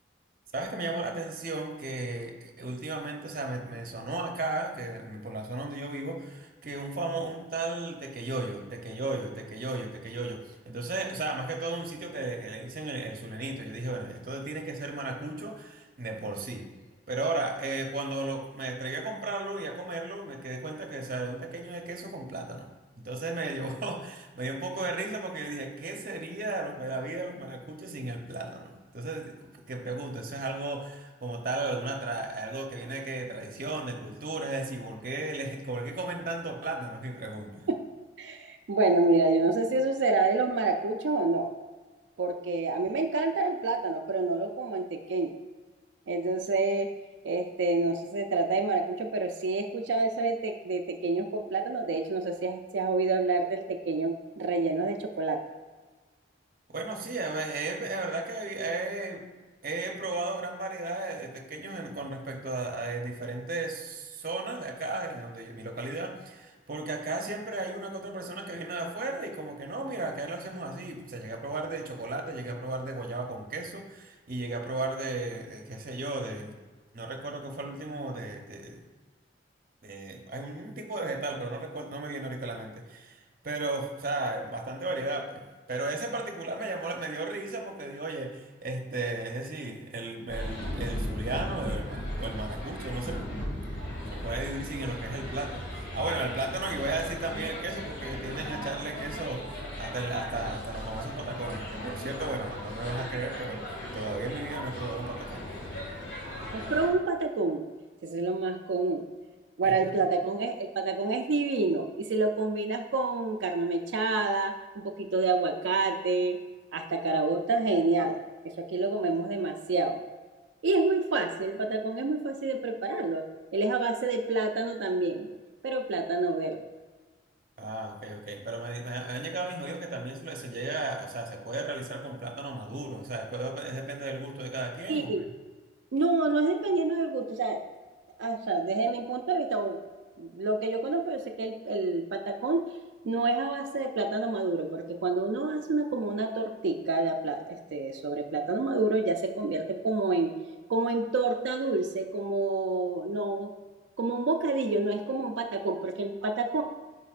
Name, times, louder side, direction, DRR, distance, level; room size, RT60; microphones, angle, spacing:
voice 1, 0.5-16.7 17.1-22.7 23.0-29.3 29.7-37.7 56.7-59.2 59.6-76.6 76.9-78.8 79.8-85.4 85.7-93.2 94.0-105.5 109.7-109.9 127.6-135.3, right 2 dB, 50° right, 3 dB, 0.7 m, -35 dB
voice 2, 38.2-41.5 42.2-45.3 46.1-46.9 47.2-55.4 106.5-107.6 108.0-109.0 109.6-116.4 116.7-118.2 118.7-120.0 120.6-123.2 123.5-125.3 125.6-126.6 134.9-135.2 135.9-137.6 138.2-139.8 140.2-142.6 143.0-150.3 150.7-153.5 154.0-156.6, right 3 dB, 90° right, 4 dB, 0.4 m, -28 dB
sound 1, 90.3-106.9, equal, 90° left, 1.6 m, -37 dB
10.0 x 4.0 x 2.4 m, 1.3 s
head